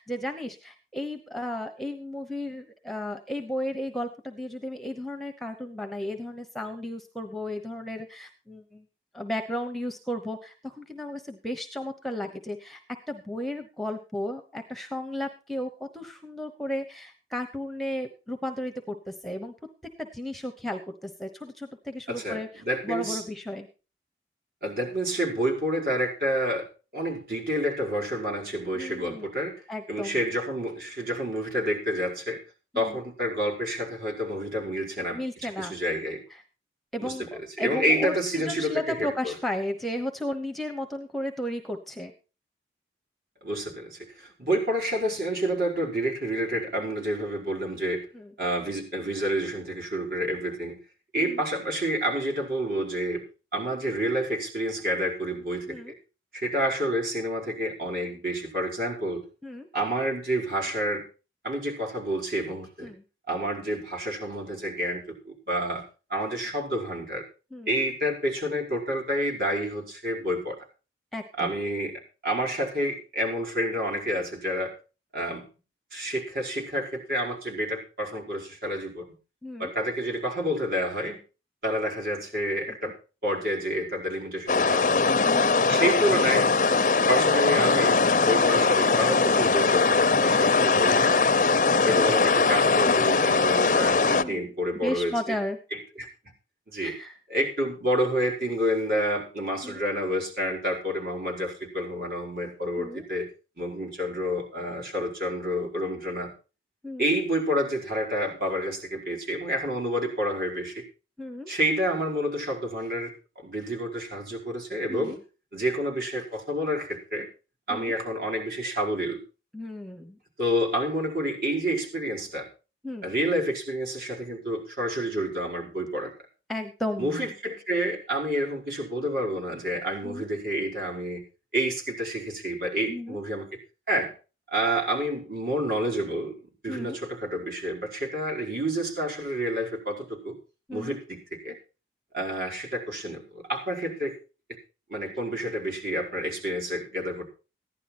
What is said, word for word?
যে জানিস এই আ এই মুভির আ এই বইয়ের এই গল্পটা দিয়ে যদি আমি এই ধরনের কার্টুন বানাই, এই ধরনের সাউন্ড ইউস করব, এই ধরনের উম আ ব্যাকগ্রাউন্ড ইউস করব, তখন কিন্তু আমার কাছে বেশ চমৎকার লাগে যে একটা বইয়ের গল্প, একটা সংলাপকেও কত সুন্দর করে কার্টুনে রূপান্তরিত করতেছে এবং প্রত্যেকটা জিনিসও খেয়াল করতেছে। ছোট, ছোট থেকে শুরু আচ্ছা, করে দ্যাট বড়, মিনস বড় বিষয়। আ দ্যাট মিনস সে বই পড়ে তার একটা অনেক ডিটেইলড একটা ভার্শন বানাচ্ছে বইয়ের সে হুম, গল্পটার এবং একদম। সে যখন মু সে যখন মুভিটা দেখতে যাচ্ছে, হুম, তখন তার গল্পের সাথে হয়তো মুভিটা মিলছে না মিলছে কিছু, না। কিছু জায়গায়। এবং বুঝতে অ পেরেছি এবং এবং ওর এইটাতে সৃজনশীলতাকে সৃজনশীলতা হেল্প প্রকাশ করে। পায় যে হচ্ছে ও নিজের মতন করে তৈরি করছে। বুঝতে পেরেছি। বই পড়ার সাথে সৃজনশীলতা একটু ডিরেক্টলি রিলেটেড আমরা যেভাবে বললাম যে হুম, আ ভিজ ভিজুয়ালাইজেশন থেকে শুরু করে এভরিথিং। এর হুম, পাশাপাশি আমি যেটা বলব যে আমরা যে রিয়াল লাইফ এক্সপেরিয়েন্স গ্যাদার করি বই হুম, থেকে, সেটা আসলে সিনেমা থেকে অনেক বেশি। ফর এক্সাম্পল হুম, আমার যে ভাষার আমি যে কথা বলছি এই মুহূর্তে, হুম, আমার যে ভাষা সম্বন্ধে যে জ্ঞানটুকু বা আমাদের শব্দভান্ডার, হুম, এইটার পেছনে টোটালটাই দায়ী হচ্ছে বই পড়া। একদম। আমি আমার সাথে এমন ফ্রেন্ডরা অনেকে আছে যারা আম শিক্ষা শিক্ষার ক্ষেত্রে আমার চেয়ে বেটার পারফর্ম করেছে সারা জীবন। হুম, বাট তাদেরকে যদি কথা বলতে দেওয়া হয়, তারা দেখা যাচ্ছে একটা পর্যায়ে যেয়ে তাদের লিমিটেশন এ কথা বলে। সেই তুলনায় পার্সোনালি আমি বই পড়া শুরু করার নতুন বই পড়তে পছন্দ করি। ছোটবেলা থেকে কাব্য, উপন্যাস, ইতিম পড়ে বড় বেশ হয়েছি। মজার। এক জি। একটু বড় হয়ে 'তিন গোয়েন্দা', হুম, 'মাসুদ রায়না ওয়েস্টার্ন' তারপরে 'মোহাম্মদ জাফর ইকবাল হুমায়ূন আহমেদ' হুম, পরবর্তীতে 'বঙ্কিমচন্দ্র', আ 'শরৎচন্দ্র', 'রবীন্দ্রনাথ' হুম, এই বই পড়ার যে ধারাটা বাবার কাছ থেকে পেয়েছি এবং এখন অনুবাদই পড়া হয় বেশি। হুম, সেইটা আমার মূলত শব্দভান্ডার বৃদ্ধি করতে সাহায্য করেছে এবং হুম, যেকোনো বিষয়ে কথা বলার ক্ষেত্রে হুম, আমি এখন অনেক বেশি সাবলীল। হুম, তো আমি মনে করি এই যে এক্সপেরিয়েন্সটা, হুম, রিয়াল লাইফ এক্সপেরিয়েন্স এর সাথে কিন্তু সরাসরি জড়িত আমার বই পড়াটা। একদম। মুভির ক্ষেত্রে আমি এরকম কিছু বলতে পারব না যে, আমি হুম, মুভি দেখে এটা আমি এই স্কিলটা শিখেছি বা এই হুম, মুভি আমাকে হ্যাঁ, আ আমি মোর knowledgeable বিভিন্ন হুম, ছোটখাটো বিষয়ে। বাট সেটার uses টা আসলে রিয়াল লাইফ এ কতটুকু হুম। মুভির দিক থেকে আ সেটা questionable. আপনার ক্ষেত্রে এ মানে কোন বিষয়টা বেশি আপনার এক্সপেরিয়েন্স এ গ্যাদার করতে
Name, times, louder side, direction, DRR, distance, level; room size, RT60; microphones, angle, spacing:
voice 1, 0.0-8.9 9.1-12.8 13.1-19.5 20.0-23.7 28.7-29.4 29.7-30.2 32.7-33.0 35.1-35.8 36.3-36.4 36.9-42.1 48.1-48.3 51.2-51.5 55.7-56.0 59.4-59.7 62.8-63.0 67.5-67.8 71.1-71.6 79.4-79.7 82.7-82.8 85.2-85.6 88.3-88.6 91.8-92.1 94.0-95.6 96.8-97.2 99.6-99.9 102.8-103.1 106.8-107.1 111.2-111.5 114.9-115.2 117.7-118.0 119.5-120.2 122.8-123.1 126.5-127.3 130.0-130.3 132.9-133.2 136.7-137.0 140.7-141.0, left 1 dB, ahead, 5 dB, 1.0 m, -34 dB
voice 2, 22.1-23.2 24.6-26.7 26.9-29.6 29.9-32.4 32.7-36.2 37.0-37.1 37.6-39.3 43.4-48.0 48.4-50.8 51.1-53.2 53.5-55.9 56.3-59.2 59.7-61.1 61.4-62.9 63.3-65.8 66.1-67.2 67.7-70.6 71.4-74.7 75.1-75.5 75.9-79.1 79.6-81.2 81.6-82.9 83.2-85.0 85.7-86.5 86.9-91.4 91.8-95.4 95.7-96.1 96.7-96.9 97.3-103.3 103.6-106.3 107.0-110.8 111.5-115.2 115.5-117.3 117.7-119.2 120.4-122.5 123.0-126.1 127.0-131.3 131.5-133.5 133.9-134.1 134.5-136.3 136.6-140.4 140.7-141.6 142.1-144.2 144.5-144.6 144.9-147.2, equal, 55° right, 0 dB, 4.8 m, -29 dB
sound 1, 84.5-94.2, left 4 dB, 45° left, 0.7 m, -21 dB
15.0 x 11.0 x 4.3 m, 0.33 s
head